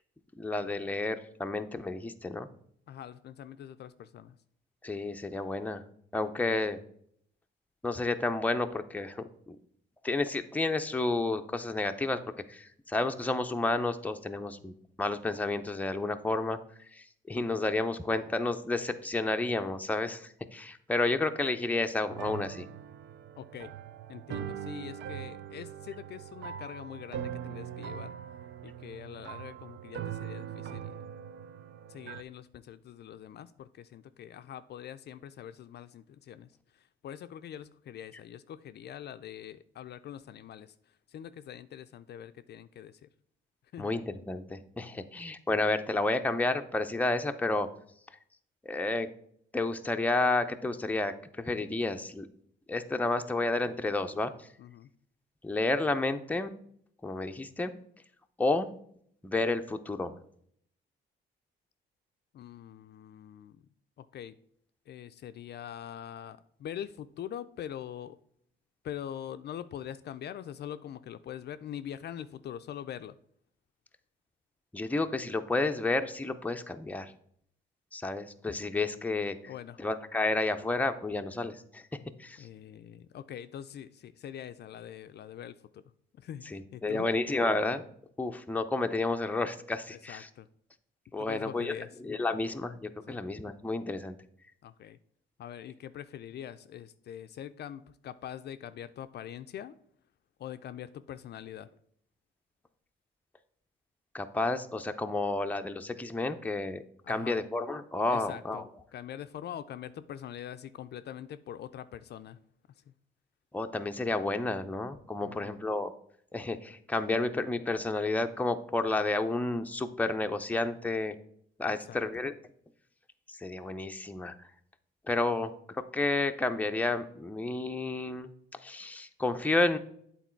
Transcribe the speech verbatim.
La de leer la mente me dijiste, ¿no? Ajá, los pensamientos de otras personas. Sí, sería buena. Aunque no sería tan bueno porque tiene, ci- tiene sus cosas negativas, porque sabemos que somos humanos, todos tenemos malos pensamientos de alguna forma y nos daríamos cuenta, nos decepcionaríamos, ¿sabes? Pero yo creo que elegiría esa aún aún así. Ok, entiendo. Sí, es que es, siento que es una carga muy grande que tendrías que llevar y que a la larga como que ya te sería difícil seguir leyendo los pensamientos de los demás porque siento que, ajá, podría siempre saber sus malas intenciones. Por eso creo que yo no escogería esa. Yo escogería la de hablar con los animales. Siento que estaría interesante ver qué tienen que decir. Muy interesante. Bueno, a ver, te la voy a cambiar, parecida a esa, pero eh, ¿te gustaría, qué te gustaría, qué preferirías? Esta nada más te voy a dar entre dos, ¿va? Ujú. Leer la mente, como me dijiste, o ver el futuro. Mm, ok, eh, sería ver el futuro, pero, pero no lo podrías cambiar, o sea, solo como que lo puedes ver, ni viajar en el futuro, solo verlo. Yo digo que si lo puedes ver, sí lo puedes cambiar, ¿sabes? Pues si ves que Bueno, te vas a caer allá afuera, pues ya no sales. eh, ok, entonces sí, sí, sería esa, la de, la de ver el futuro. Sí, ¿Y sería tú? buenísima, ¿verdad? Uf, no cometeríamos errores casi. Exacto. ¿Tú qué Bueno, pues yo, escogerías? es la misma, yo creo que es la Sí, misma, es muy interesante. ok. A ver, ¿y qué preferirías? Este, ¿ser cam- capaz de cambiar tu apariencia o de cambiar tu personalidad? Capaz, o sea, como la de los X-Men que cambia de Ajá, forma. Oh, exacto. wow. Cambiar de forma o cambiar tu personalidad así completamente por otra persona. Así. Oh, también sería buena, ¿no? Como por Ujú. ejemplo, cambiar mi, per- mi personalidad como por la de un super negociante. ¿A eso te Exacto. refieres? Sería buenísima. Pero creo que cambiaría mi... Confío en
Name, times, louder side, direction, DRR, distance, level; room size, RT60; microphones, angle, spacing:
voice 1, 0.4-2.5 4.8-5.8 6.1-6.8 7.8-9.6 10.0-12.2 12.5-16.6 16.9-22.7 43.8-47.7 48.6-49.1 49.5-52.3 52.7-54.3 55.4-56.5 57.0-57.7 58.4-58.7 59.2-60.2 74.7-77.1 77.9-79.4 79.8-81.8 82.2-82.5 86.5-87.8 88.2-90.3 91.1-91.7 92.0-94.2 104.1-108.6 113.5-115.9 116.3-121.1 121.6-122.3 123.3-124.3 125.1-128.3 128.6-129.8, left 2 dB, 10° left, 7 dB, 0.5 m, -31 dB
voice 2, 2.9-4.4 23.4-23.7 24.1-28.1 28.6-31.0 31.9-36.5 36.8-40.7 41.1-43.1 43.7-43.9 44.8-45.1 54.6-54.9 62.3-63.6 64.0-64.4 64.9-68.2 68.8-73.1 79.4-79.8 82.4-85.8 86.2-86.4 86.7-87.1 89.9-90.5 91.2-91.9 93.1-93.2 94.6-95.0 95.4-99.8 100.4-101.7 107.0-107.4 108.1-108.6 108.9-112.4 115.2-115.6 121.8-122.0, left 10 dB, 55° left, 11 dB, 0.4 m, -43 dB
sound 1, 22.1-32.2, right 9 dB, 65° right, 0.4 m, -41 dB
8.3 x 4.0 x 4.4 m, 0.66 s
cardioid pair, 90°, 20 cm